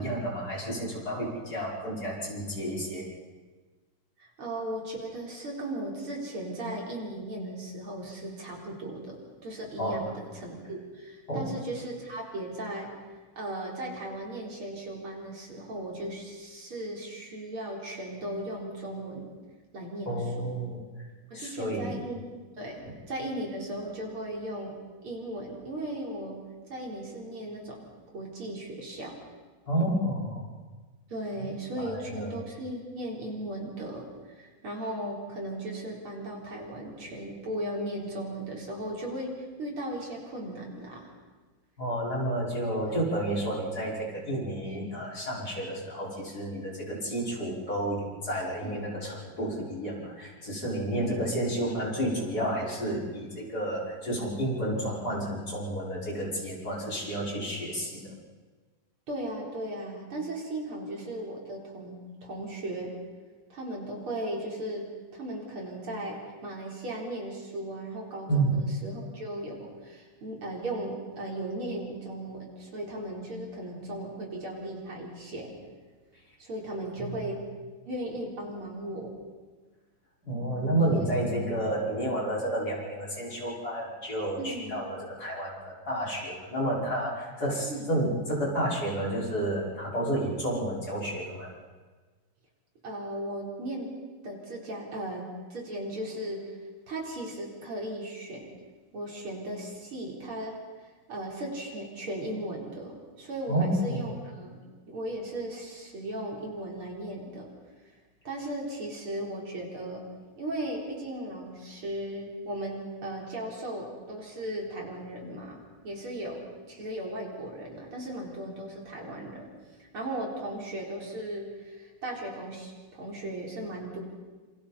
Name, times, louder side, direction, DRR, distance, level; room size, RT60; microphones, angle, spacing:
voice 1, 0.0-3.1 9.8-10.1 11.3-11.5 20.1-20.8 21.3-21.9 29.7-30.4 31.8-32.4 41.8-58.1 68.3-68.6 77.0-77.2 80.3-91.5 103.5-104.0, right 1 dB, 45° left, -5 dB, 5.9 m, -30 dB
voice 2, 4.2-12.9 13.4-19.3 19.7-20.6 21.3-22.8 23.1-26.4 26.7-27.8 28.1-29.2 31.1-34.1 34.4-41.1 42.8-42.9 48.6-48.8 51.0-51.2 59.1-62.9 63.5-75.5 76.4-77.4 77.9-79.1 80.9-81.1 84.4-84.8 87.7-87.9 92.8-93.9 94.2-96.5 96.9-98.5 98.9-100.6 101.1-104.6 104.9-107.5 108.2-110.1 110.4-116.4 116.7-119.5 119.9-124.0, right 1 dB, 80° right, -2 dB, 4.9 m, -37 dB
27.5 x 27.5 x 4.3 m, 1.3 s
omnidirectional pair, 2.3 m